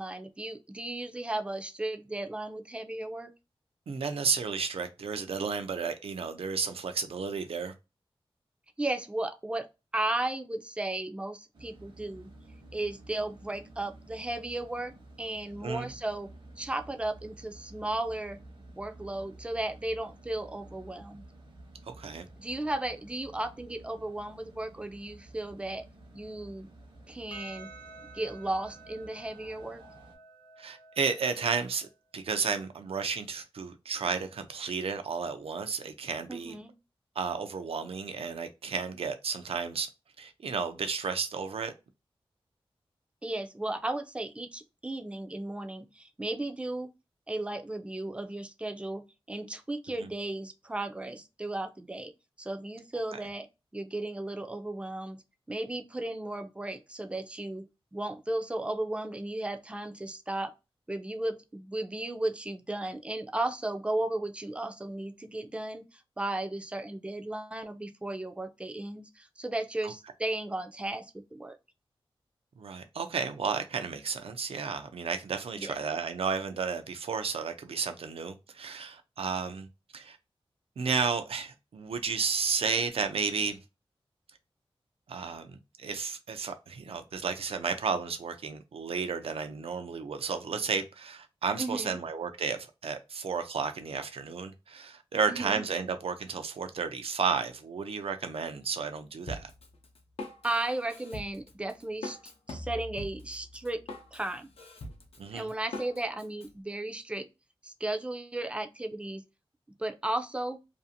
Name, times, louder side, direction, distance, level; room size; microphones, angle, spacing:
voice 1, 0.0-3.3 8.8-9.7 9.9-12.3 12.7-16.3 16.6-18.4 18.7-21.2 22.4-25.8 26.1-26.7 27.1-27.7 28.1-29.8 36.3-36.8 43.2-46.9 47.3-52.1 52.4-53.5 53.7-55.2 55.5-60.5 60.9-71.6 75.6-75.7 91.6-92.0 95.3-95.6 100.4-103.8 104.1-104.5 105.3-107.3 107.6-109.2 109.8-110.6, right 2 dB, 10° right, 0.3 m, -35 dB
voice 2, 3.9-7.7 15.6-15.9 21.9-22.3 30.6-36.6 37.2-39.9 40.2-41.7 50.0-50.1 69.8-69.9 72.6-79.7 79.9-80.2 80.8-83.6 85.1-99.5 105.2-105.5, right 5 dB, 75° right, 0.4 m, -32 dB
sound 1, 11.5-30.2, right 1 dB, 55° right, 0.8 m, -52 dB
Percussion, 27.3-31.9, right 3 dB, 50° left, 0.7 m, -51 dB
Drum kit, 99.3-106.5, left 2 dB, 85° left, 0.5 m, -42 dB
2.5 x 2.4 x 2.6 m
wide cardioid pair, 105°, 10 cm